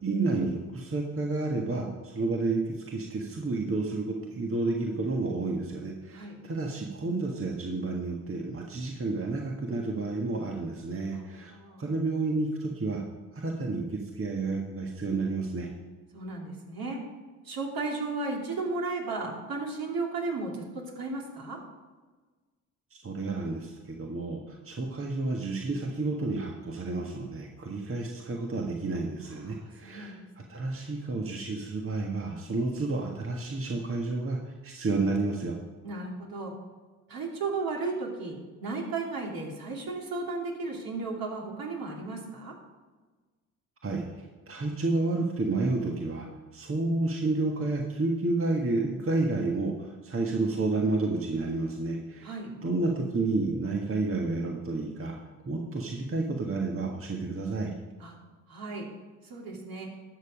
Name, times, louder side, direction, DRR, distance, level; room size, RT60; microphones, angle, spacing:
voice 1, 0.0-13.0 13.3-15.7 22.9-30.2 30.5-35.6 43.8-44.0 44.5-46.2 46.5-52.3 52.6-55.2 55.4-57.7, right 3 dB, 30° right, 0 dB, 1.6 m, -30 dB
voice 2, 11.1-11.9 16.1-17.0 17.4-21.6 29.4-30.5 35.8-36.5 37.1-42.5 52.2-52.5 58.0-58.1 58.5-58.9 59.2-59.9, right 3 dB, 55° right, -1 dB, 2.9 m, -35 dB
12.5 x 7.0 x 5.0 m, 1.3 s
hypercardioid pair, 50°, 42 cm